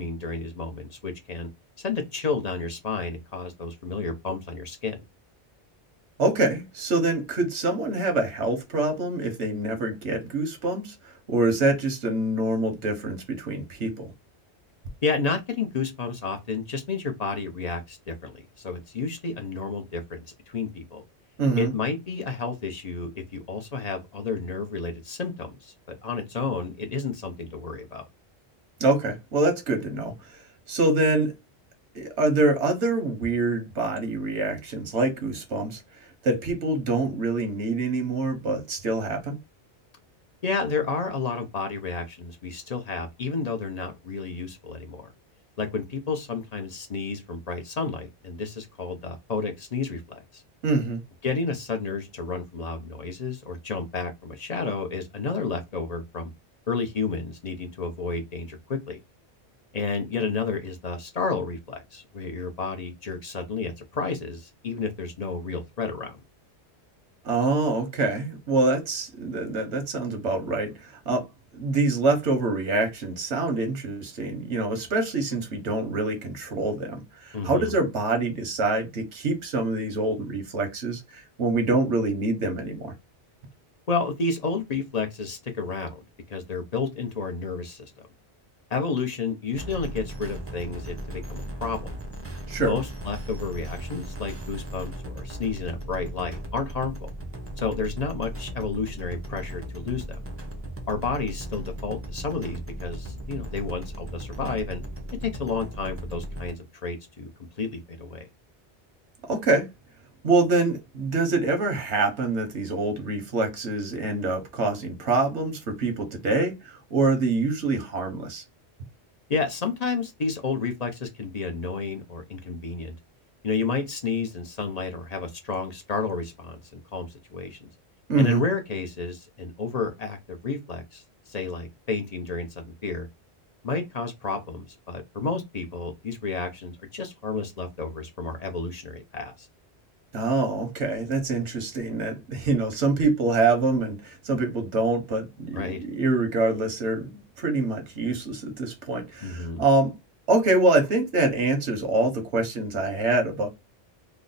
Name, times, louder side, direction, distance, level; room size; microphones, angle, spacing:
voice 1, 0.0-1.5 1.8-5.0 15.0-21.0 21.6-25.7 26.0-28.0 40.4-45.1 45.6-50.4 51.2-56.3 56.7-59.0 59.7-66.2 77.3-77.7 83.9-86.0 86.3-87.9 88.7-91.9 92.6-97.1 97.6-100.2 100.9-104.8 105.2-107.3 107.6-108.3 119.3-122.9 123.4-127.7 128.2-131.0 131.3-133.1 133.6-139.5 145.5-145.8 149.2-149.6, left 4 dB, 45° left, 0.6 m, -31 dB
voice 2, 6.2-14.1 21.4-21.7 28.8-30.4 30.7-31.3 31.9-35.8 36.2-39.4 50.6-51.0 67.2-71.3 71.5-82.9 92.5-92.7 109.3-109.7 110.2-118.4 128.1-128.4 140.1-149.9 150.3-153.5, right 2 dB, 85° right, 1.3 m, -25 dB
sound 1, 89.5-106.5, right 1 dB, 15° right, 0.6 m, -37 dB
3.2 x 2.1 x 3.8 m
omnidirectional pair, 1.1 m